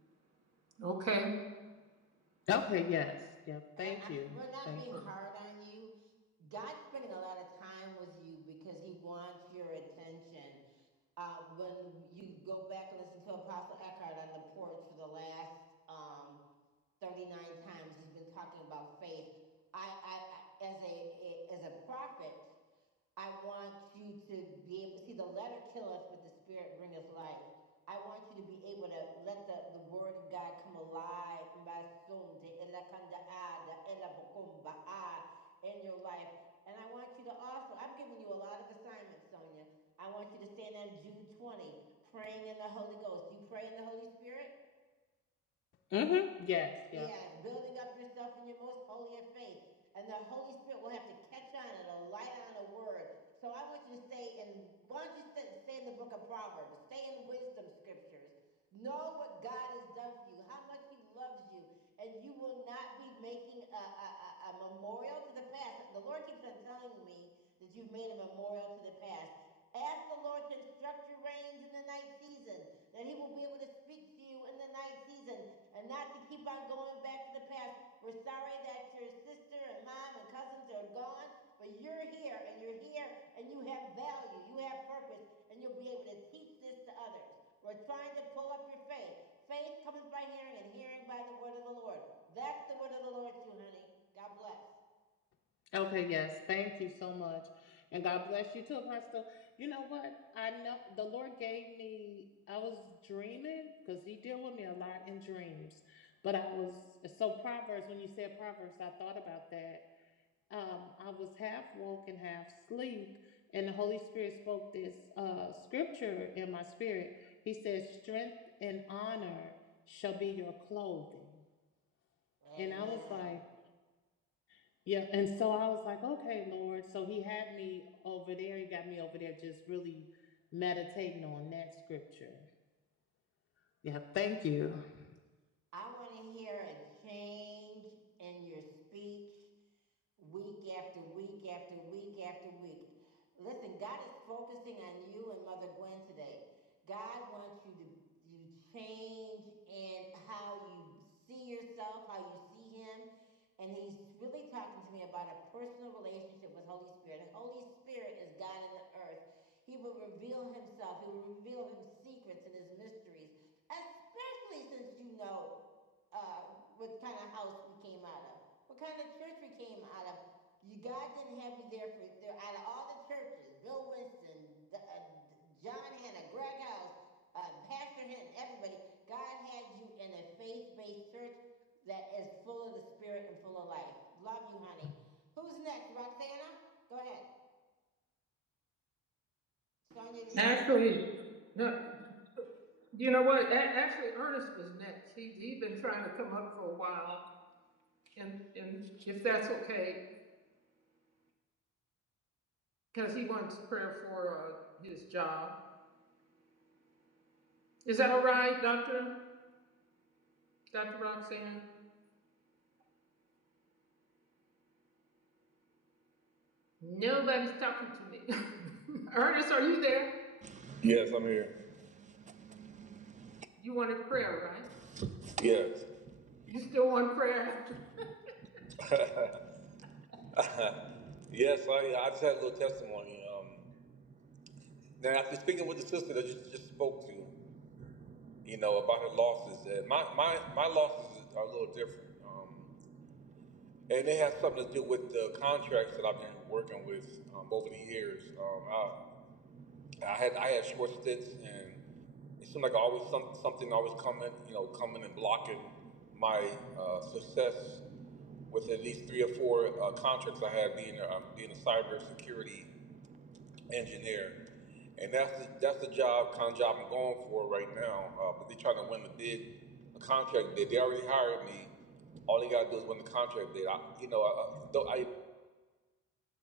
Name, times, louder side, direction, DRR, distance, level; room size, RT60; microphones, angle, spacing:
voice 1, 0.8-1.3 4.9-5.0 190.3-191.0 191.5-191.7 192.9-197.2 198.2-198.8 199.1-200.0 202.9-204.5 204.8-205.5 207.9-209.1 210.7-211.6 216.8-220.1 223.6-224.6 226.5-228.1, right 2 dB, 55° right, 3 dB, 1.1 m, -33 dB
voice 2, 2.5-4.4 4.7-4.8 45.9-47.1 95.7-109.8 110.5-118.3 118.6-119.5 119.9-121.4 122.6-123.4 124.5-130.1 130.5-132.5 133.8-135.1 184.8-184.9, left 8 dB, 45° left, 4 dB, 0.4 m, -39 dB
voice 3, 3.8-5.9 6.4-10.6 11.2-15.5 15.9-16.4 17.0-19.2 19.7-22.3 23.2-27.4 27.9-35.2 35.6-36.3 36.7-39.7 40.0-41.7 42.1-44.5 46.9-49.6 49.9-53.1 53.4-58.3 58.7-61.7 62.0-67.3 67.6-69.3 69.7-72.6 72.9-75.4 75.7-77.7 78.0-81.3 81.6-85.2 85.5-87.3 87.6-89.1 89.5-92.0 92.3-93.9 94.1-94.6 122.4-123.3 135.7-139.5 140.2-146.4 146.8-148.0 148.2-151.0 151.3-153.1 153.6-163.8 164.1-165.5 166.1-168.4 168.8-170.2 170.6-176.9 177.3-181.3 181.8-184.9 185.4-186.6 186.9-187.2 189.9-190.8, right 3 dB, 75° right, 2 dB, 1.2 m, -47 dB
voice 4, 220.4-223.5 224.7-226.5 227.9-228.1 228.6-234.0 234.3-234.6 234.9-275.1, right 5 dB, 25° right, 11 dB, 0.4 m, -35 dB
11.5 x 7.0 x 2.4 m, 1.3 s
cardioid pair, 90°, 30 cm